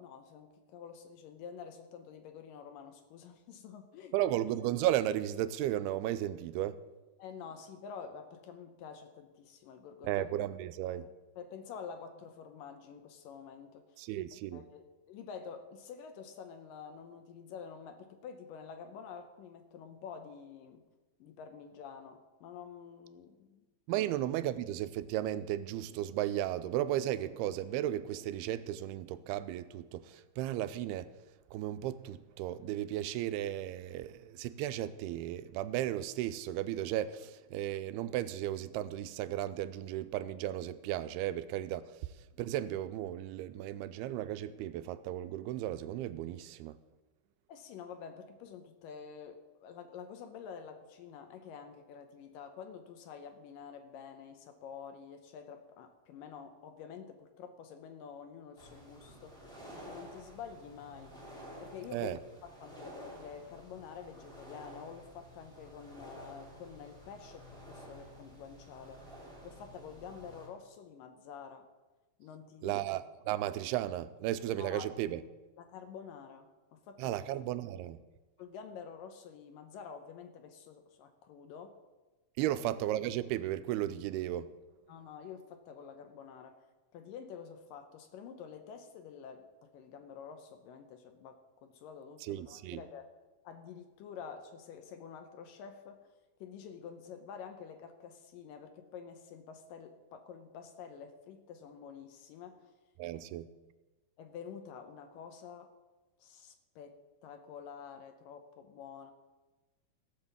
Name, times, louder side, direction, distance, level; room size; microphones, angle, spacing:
voice 1, 0.0-4.3 7.2-10.2 10.9-11.0 11.4-14.1 14.5-20.9 21.2-23.6 24.0-24.1 47.5-61.2 61.6-62.2 62.6-69.1 69.4-71.7 72.2-72.8 74.6-74.9 75.6-77.2 78.4-81.8 82.4-82.6 84.9-86.7 86.9-93.1 93.4-96.0 96.4-102.7 103.1-103.2 104.2-105.7 106.2-109.1, left 7 dB, 75° left, 2.2 m, -48 dB
voice 2, 4.1-6.8 10.0-11.1 14.0-14.6 23.9-31.1 31.5-46.8 61.9-62.2 72.6-75.2 77.0-78.0 82.4-84.5 92.2-92.8 103.0-103.5, right 13 dB, 90° right, 2.5 m, -35 dB
sound 1, 58.6-70.5, equal, ahead, 2.2 m, -51 dB
16.0 x 5.8 x 7.1 m
omnidirectional pair, 4.5 m